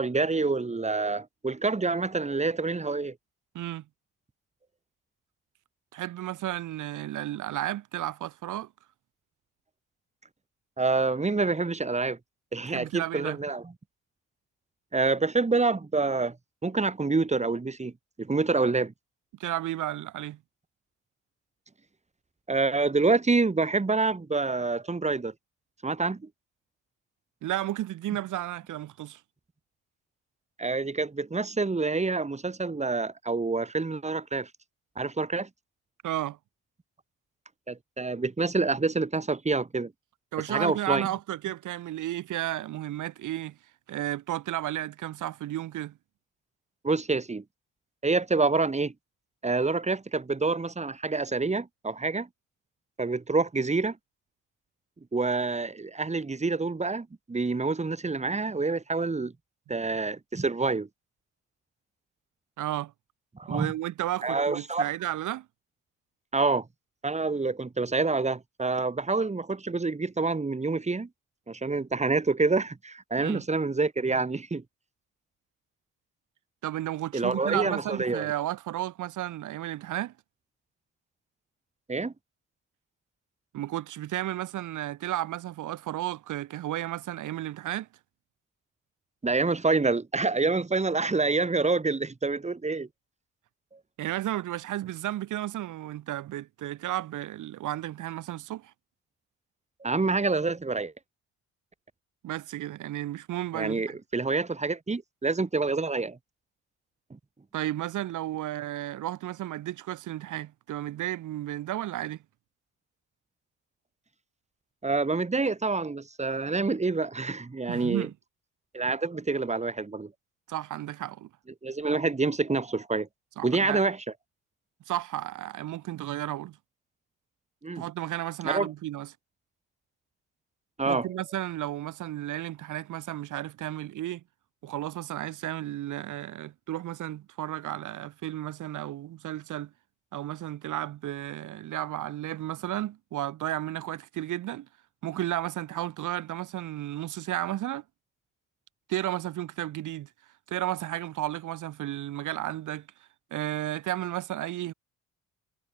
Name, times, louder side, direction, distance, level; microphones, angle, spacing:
voice 1, 0.0-3.1 10.8-12.2 12.5-13.6 14.9-16.4 16.6-17.9 18.2-18.9 22.5-25.3 25.8-26.3 30.6-34.5 35.0-35.5 37.7-39.9 40.5-41.1 46.8-47.4 48.0-48.9 49.4-52.3 53.0-54.0 55.1-59.3 59.7-60.9 63.4-63.7 64.2-64.9 66.3-66.7 67.0-71.1 71.5-74.6 77.1-78.3 81.9-82.1 89.2-92.9 99.8-100.9 103.5-106.2 114.8-118.1 118.7-120.1 121.6-123.1 123.4-124.0 127.6-127.8 128.4-128.7 130.8-131.1, right 3 dB, 20° right, 3.9 m, -27 dB
voice 2, 3.5-3.8 5.9-8.7 12.7-13.4 19.4-20.4 27.4-29.2 36.0-36.4 40.3-43.6 43.9-46.0 62.6-62.9 63.5-65.5 73.2-73.4 76.6-80.1 83.5-87.9 94.0-98.7 102.2-104.0 107.5-112.2 117.7-118.1 120.5-121.3 123.4-123.8 124.9-126.6 127.8-129.1 130.8-134.2 134.6-139.7 140.1-144.7 145.0-147.8 148.9-150.1 150.5-152.9 153.3-154.7, right 14 dB, 80° right, 5.5 m, -33 dB
cardioid pair, 90°, 30 cm